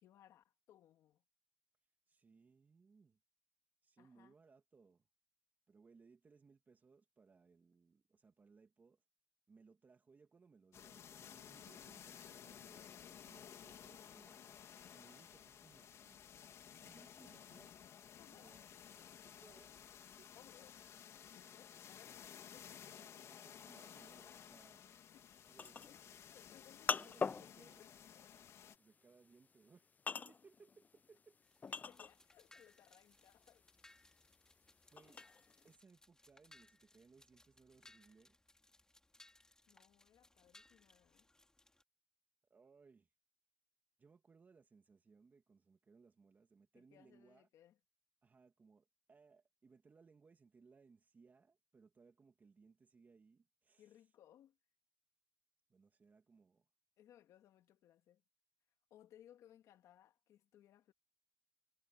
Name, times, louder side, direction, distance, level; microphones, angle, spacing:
voice 1, 0.0-1.2 4.0-4.4 14.8-15.3 18.1-18.6 20.3-20.8 21.1-22.7 25.1-25.2 25.7-28.3 31.7-33.7 39.7-41.3 46.7-47.8 53.8-54.6 57.0-58.2 58.9-60.9, left 11 dB, 80° left, 2.4 m, -65 dB
voice 2, 2.1-3.2 3.8-5.0 5.7-9.0 9.5-14.4 14.9-16.2 16.8-17.8 18.3-18.7 19.2-19.8 20.2-20.3 23.0-24.8 25.5-25.8 26.9-27.8 28.8-30.0 30.3-31.4 34.9-35.2 35.6-38.4 42.5-43.1 44.0-47.5 48.2-54.0 55.7-56.6, right 4 dB, 35° right, 2.8 m, -66 dB
sound 1, 10.7-28.8, left 9 dB, 65° left, 3.3 m, -56 dB
sound 2, 25.2-32.5 32.8-35.7, left 5 dB, 30° left, 0.4 m, -43 dB
sound 3, 31.4-41.8, left 2 dB, 10° left, 3.5 m, -67 dB
cardioid pair, 100°, 5 cm